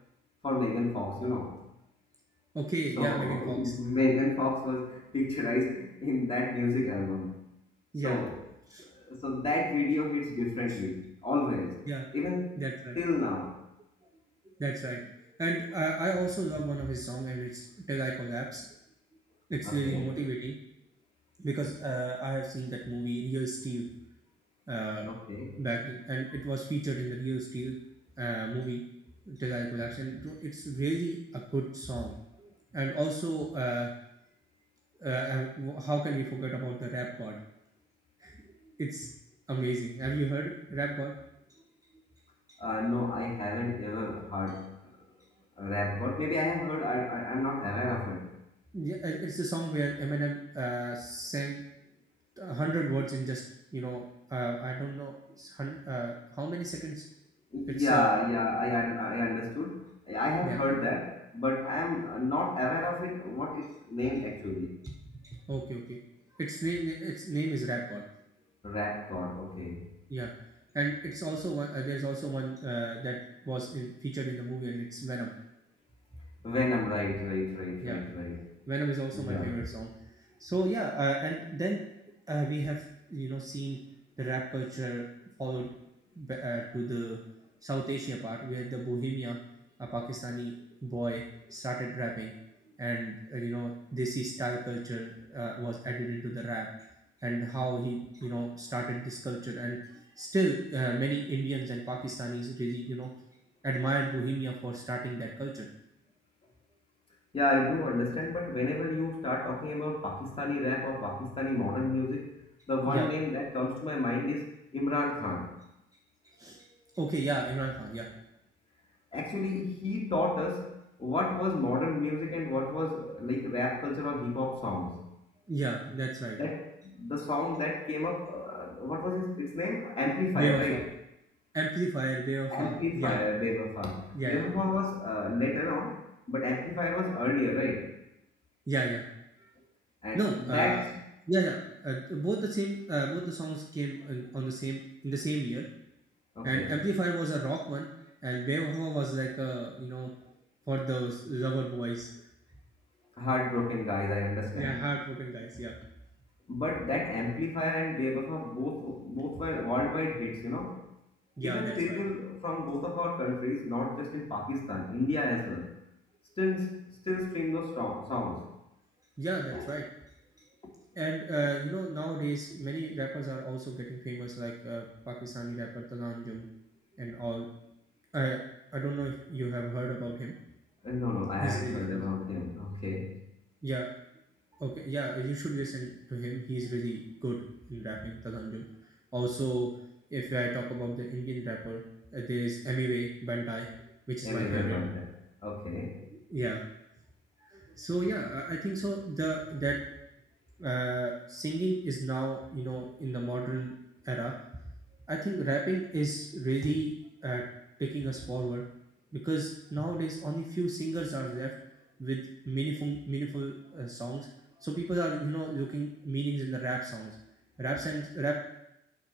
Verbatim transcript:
for Megan Fox, you know. Okay, yeah, Megan So Fox. Megan Fox was picturized in that music album. Yeah, So so that video hits differently always, yeah, even that's right. till now. That's right. And I, I also love one of his songs, and it's Till I Collapse. It's really Okay, motivating because uh, I have seen that movie Real Steel uh, okay, back, and it was featured in the Real Steel uh, movie Till I Collapse, and it- it's really a good song. And also, uh, uh, uh, how can we forget about the rap part? It's amazing. Have you heard rap part? uh, no, I haven't ever heard a rap god. Maybe I have heard. I, I I'm not aware of it. Yeah, uh, it's the song where Eminem uh, sang a hundred words in just you know uh, I don't know it's hun- uh, how many seconds. It's uh Yeah, yeah, I un- I understood. I have yeah. heard that, but I am not aware of it. What its name actually? Okay, okay. Its name its name is Rap God. Rap god. Okay. Yeah, and it's also one. Uh, there's also one uh, that was in, featured in the movie, and it's Venom. Venom. Right, right, right, Yeah, right, right. Venom is also my Yeah. favorite song. So yeah, uh, and then uh, we have you know seen the rap culture followed b- uh, to the South Asia part where the Bohemia, a Pakistani boy, started rapping, and uh, you know Desi style culture uh, was added into the rap, and how he you know started this culture, and still uh, many Indians and Pakistanis really you know admired Bohemia for starting that culture. Yeah, I do understand, but whenever you start talking about Pakistani rap or Pakistani modern music, the one Yeah. name that comes to my mind is Imran Khan. Okay. Yeah. Imran Khan. Yeah. Actually, he taught us what was modern music and what was like rap culture or hip hop songs. Yeah. That's right. That the song that came up, uh, what was his, its name? Amplifier, right? Bewafa. Amplifier. Bewafa. Yeah. Amplifier, Bewafa. Yeah. Yeah. Bewafa was uh, later on, but Amplifier was earlier, right? Yeah. Yeah. No. And Uh. that, Yeah. Yeah. Uh, both the same. Uh, both the songs came uh, on the same in the same year, and okay, Amplifier was a rock one, and Bewafa was like a you know for those lover boys. heartbroken guys, I Yeah. understand. Heartbroken guys. Yeah. But that Amplifier and Bewafa both both were worldwide hits, you know. Yeah. Even That's right. people from both of our countries, not just in Pakistan, India as well, still still stream those strong songs. Yeah. That's right. And uh, you know nowadays many rappers are also getting famous like uh, Pakistani rapper Talanjum and all. I I don't know if you have heard about him. Uh, No, no, I He's haven't really heard famous. about him. Okay. Yeah. Okay. Yeah. You should listen to him. He's really good in rapping. Talanjum. Also, if I talk about the Indian rapper, uh, there is Emiway Bandai, which is my Anyway, favorite. about that. Okay. Yeah. So yeah, I I think so. The that uh, singing is now you know in the modern era. I think rapping is really uh, taking us forward because nowadays only few singers are left with meaningful meaningful uh, songs. So people are you know looking meanings in the rap songs. Rap songs, rap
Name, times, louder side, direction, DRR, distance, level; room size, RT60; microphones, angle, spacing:
voice 1, 0.4-1.6 3.0-7.4 8.0-8.4 8.8-11.8 12.1-12.6 13.0-13.5 19.6-20.1 25.0-25.6 42.6-44.7 45.6-48.3 57.5-64.7 68.6-69.8 76.4-78.4 79.1-79.5 107.3-112.3 112.7-114.5 114.7-115.5 119.1-120.7 121.0-125.0 126.4-130.8 132.5-136.0 136.3-137.9 140.0-140.9 146.4-146.7 153.2-154.8 156.5-160.8 161.4-165.7 166.4-168.4 169.5-169.7 180.8-183.2 194.2-195.1 195.4-196.0, left 2 dB, 30° left, -2 dB, 2.6 m, -31 dB
voice 2, 2.5-3.7 7.9-8.2 8.7-8.9 10.7-10.8 11.9-12.0 12.6-13.0 14.6-15.1 15.4-18.7 19.5-20.5 21.4-23.8 24.7-25.1 25.6-27.7 28.2-28.8 29.3-33.9 35.0-37.4 38.2-38.4 38.8-39.1 39.5-41.1 48.7-51.6 52.4-53.4 53.7-54.0 54.3-57.1 57.8-58.1 60.4-60.6 64.8-64.9 65.2-66.0 66.3-68.0 70.1-70.3 70.7-73.2 73.4-75.3 77.8-78.0 78.7-79.9 80.4-81.8 82.3-83.8 84.2-85.0 85.4-85.7 86.2-87.2 87.6-89.4 89.8-90.5 90.8-91.2 91.5-92.3 92.8-96.7 97.2-99.8 100.2-103.1 103.6-105.7 112.8-113.1 116.4-116.7 116.9-118.2 125.5-126.4 130.3-130.8 131.5-133.2 134.1-134.4 138.7-139.0 139.4-139.5 140.1-140.8 141.3-145.7 146.4-147.9 148.2-150.1 150.7-152.1 154.5-155.7 161.4-162.0 169.2-169.8 171.0-176.5 177.0-177.5 178.1-178.4 178.7-180.3 181.4-182.0 183.6-183.9 184.6-188.6 189.1-189.7 190.1-191.8 192.1-193.7 194.1-194.8 196.3-196.7 197.5-199.8 200.6-203.7 204.0-204.3 205.1-206.9 207.2-207.5 207.8-208.6 209.1-211.5 212.0-214.3 214.6-217.2 217.6-218.3, right 2 dB, 15° right, -1 dB, 1.1 m, -33 dB
9.3 x 4.6 x 5.6 m, 0.85 s
cardioid pair, 90°, 20 cm